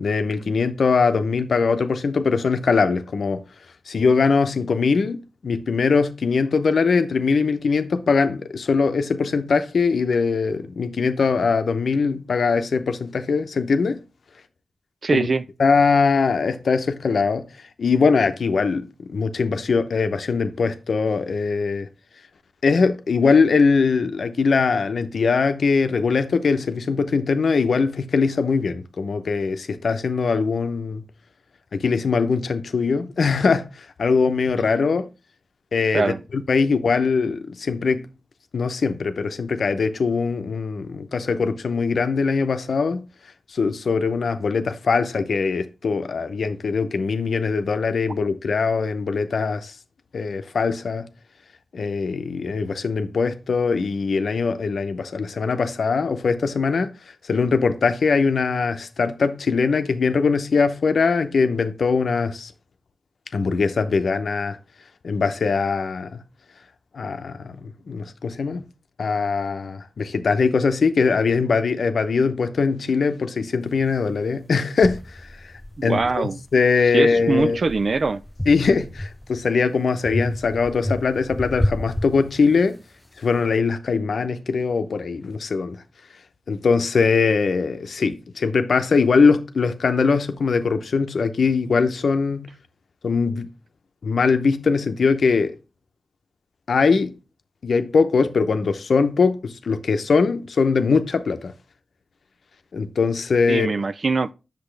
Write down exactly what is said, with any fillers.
De mil quinientos a dos mil paga otro por ciento, pero son escalables. Como si yo gano cinco mil, mis primeros quinientos dólares, entre mil y mil quinientos, pagan solo ese porcentaje y de mil quinientos a dos mil paga ese porcentaje. ¿Se entiende? Sí, Como sí. está, está eso escalado. Y bueno, aquí igual mucha invasión, eh, evasión de impuestos. eh, es igual el, aquí la, la entidad que regula esto, que es el Servicio de Impuesto Interno, igual fiscaliza muy bien. Como que si está haciendo algún, aquí le hicimos algún chanchullo, algo medio raro, eh, Claro. dentro del país igual siempre, no siempre, pero siempre cae. De hecho, hubo un, un- un caso de corrupción muy grande el año pasado so- sobre unas boletas falsas, que esto habían creo que mil millones de dólares involucrados en boletas eh, falsas, eh, y evasión de impuestos. Y el año, el año pasado, la semana pasada, o fue esta semana, salió un reportaje. Hay una startup chilena que es bien reconocida afuera, que inventó unas hamburguesas veganas en base a, a- no sé cómo se llama, a vegetales y cosas así, que había invadi- evadido impuestos en Chile por seiscientos millones de dólares. Wow. Sí es Entonces, mucho dinero. y entonces salía como se habían sacado toda esa plata. Esa plata jamás tocó Chile. Se fueron a las Islas Caimanes, creo, o por ahí, no sé dónde. Entonces, sí, siempre pasa. Igual los, los escándalos esos como de corrupción aquí igual son, son mal vistos en el sentido de que hay, y hay pocos, pero cuando son pocos, los que son, son de mucha plata. Sí, Entonces, me imagino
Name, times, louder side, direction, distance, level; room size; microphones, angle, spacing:
voice 1, 0.0-3.4 3.9-14.0 15.1-15.3 15.6-17.4 17.8-21.9 22.6-31.0 31.7-35.1 35.7-38.1 38.5-43.1 43.5-49.7 50.1-51.1 51.7-56.9 57.2-62.5 63.3-64.6 65.0-66.2 66.9-68.6 69.0-75.5 75.8-77.6 78.5-82.8 83.2-85.8 86.5-92.5 93.0-93.5 94.0-95.6 96.7-97.1 97.6-101.5 102.7-103.7, left 4 dB, 80° left, 0.7 m, -21 dB
voice 2, 15.0-15.4 35.9-36.2 75.8-76.4 76.9-78.2 103.5-104.3, right 3 dB, 60° right, 0.4 m, -22 dB
sound 1, 74.0-74.1 74.8-76.7 77.1-79.5 80.1-82.8, left 1 dB, 15° left, 0.3 m, -30 dB
8.2 x 6.6 x 3.3 m
cardioid pair, 60°, 0 cm